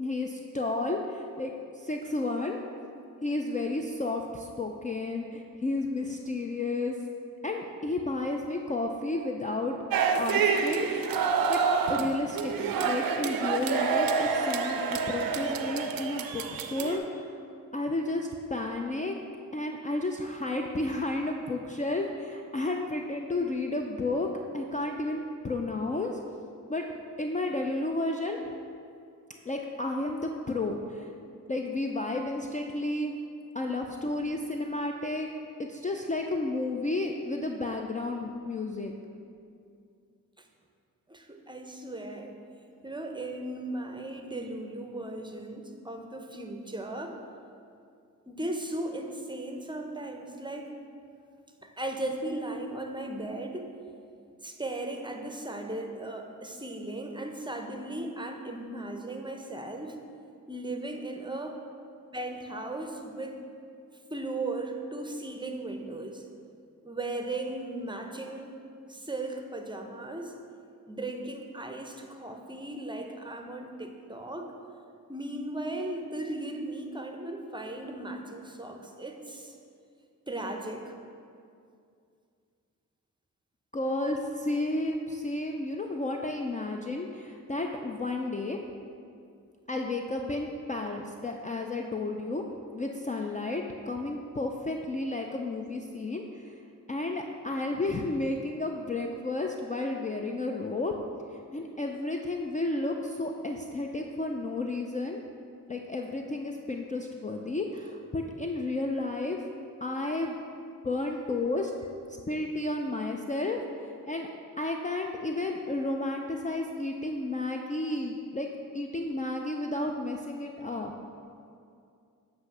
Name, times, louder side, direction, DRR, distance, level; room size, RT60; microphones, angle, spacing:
voice 1, 0.0-2.6 3.2-7.0 7.4-9.8 10.2-10.9 11.5-11.6 11.9-17.4 17.7-19.1 19.5-24.3 24.5-26.2 26.7-26.8 27.2-28.4 29.5-31.1 31.5-33.1 33.5-35.3 35.7-38.9 83.7-88.6 89.7-92.4 92.7-96.6 96.9-100.9 101.3-105.2 105.7-109.4 109.8-110.4 110.8-111.7 112.3-114.3 114.6-118.5 118.7-120.9, left 2 dB, 25° left, 2 dB, 0.4 m, -32 dB
sound 1, 9.9-17.0, right 5 dB, 80° right, 0.5 m, -28 dB
voice 2, 41.1-42.3 42.8-47.2 48.3-50.7 51.6-53.7 54.4-60.0 60.5-61.6 62.1-63.4 64.1-66.3 66.8-68.6 68.9-70.3 70.9-74.5 75.1-79.5 80.3-80.9, right 2 dB, 15° right, 3 dB, 0.7 m, -37 dB
7.9 x 2.6 x 5.5 m, 2.4 s
cardioid pair, 50°, 34 cm